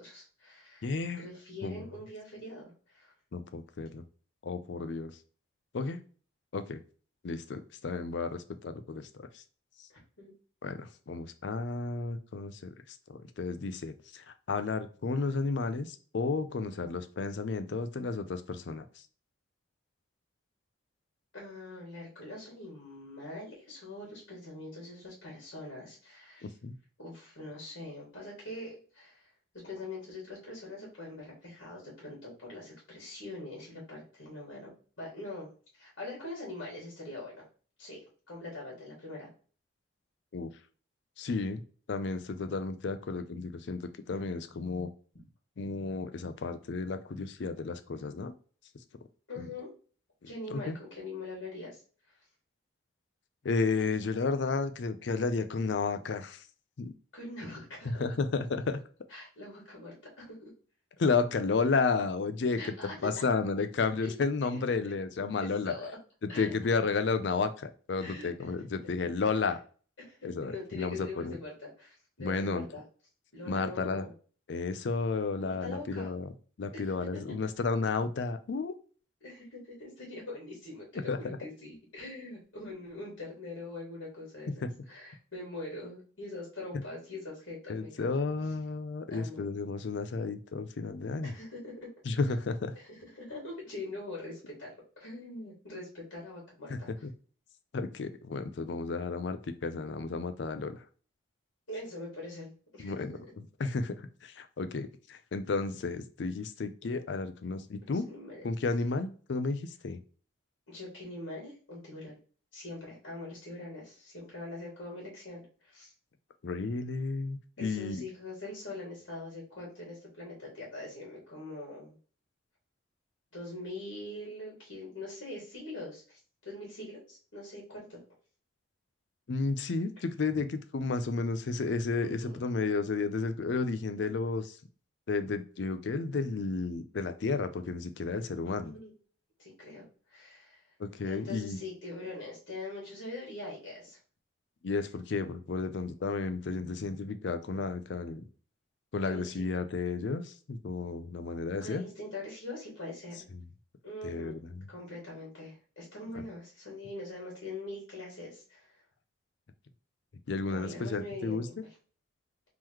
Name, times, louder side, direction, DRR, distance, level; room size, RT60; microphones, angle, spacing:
voice 1, 0.0-3.1 9.9-10.3 21.3-26.5 27.0-29.3 29.6-34.7 35.0-35.5 35.7-37.4 37.8-39.3 49.3-49.7 50.2-51.8 57.1-58.0 59.1-60.5 62.6-63.2 64.0-64.2 64.7-64.9 65.3-65.9 66.3-66.5 68.0-68.5 70.0-72.8 73.3-74.1 75.4-76.1 76.8-76.9 79.2-88.1 89.1-89.4 91.2-91.9 92.7-96.9 101.7-103.2 107.9-108.4 110.7-112.2 112.5-115.9 117.6-122.0 123.3-128.0 130.3-130.4 132.0-132.3 138.4-138.9 139.4-139.8 140.1-140.6 141.0-144.0 149.0-149.5 151.6-153.2 153.8-158.8 160.5-161.5, left 2 dB, 85° left, -4 dB, 1.7 m, -43 dB
voice 2, 0.8-1.3 1.6-1.8 3.3-4.0 4.4-5.1 5.7-6.0 6.5-6.8 7.2-9.4 9.8-9.9 10.6-18.9 26.4-26.8 40.3-40.5 41.2-41.6 41.9-44.9 45.6-48.3 49.4-49.5 50.2-50.8 53.4-56.4 56.8-56.9 57.8-58.8 61.0-65.7 66.2-69.6 70.2-71.4 72.2-72.6 73.5-74.0 74.5-76.3 76.6-78.7 81.1-81.4 84.6-84.7 87.7-91.3 92.1-92.8 96.7-97.1 97.7-100.8 102.8-108.1 108.4-110.0 116.4-118.0 129.3-134.6 135.1-138.7 140.8-141.6 144.6-148.2 148.9-151.8 153.3-153.4 154.0-154.7 156.1-156.2 160.3-161.5, left 4 dB, 60° left, 10 dB, 0.4 m, -32 dB
3.7 x 2.9 x 3.0 m, 0.40 s
head